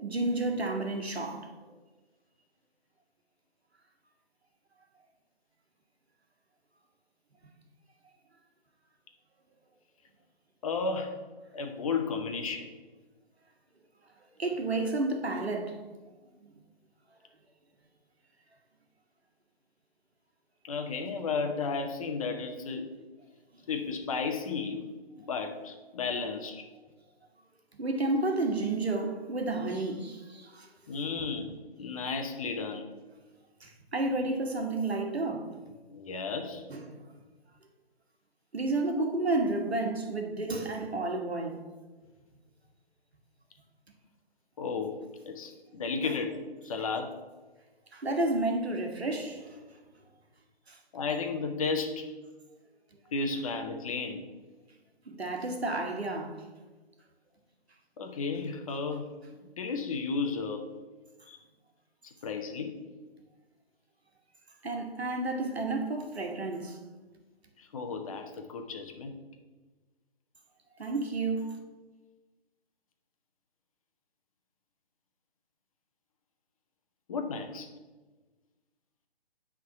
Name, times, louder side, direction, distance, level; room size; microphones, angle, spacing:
voice 1, 0.0-1.7 14.4-15.8 16.4-16.5 27.8-30.7 33.6-35.5 36.7-36.9 38.5-41.6 46.0-46.1 47.9-49.6 50.7-50.8 55.0-56.4 64.6-66.8 70.8-71.6, right 2 dB, 80° right, 1.5 m, -31 dB
voice 2, 10.6-11.1 11.5-12.7 20.6-23.0 23.7-24.8 25.2-26.6 28.1-28.2 30.9-32.9 35.9-36.6 38.9-39.0 44.6-44.9 45.3-47.2 50.9-52.1 53.1-54.2 58.0-59.1 59.6-60.6 61.3-61.4 62.0-62.7 67.6-69.2 77.1-77.7, left 4 dB, 35° left, 0.8 m, -33 dB
9.2 x 3.7 x 5.8 m
figure-of-eight pair, 145°, 31 cm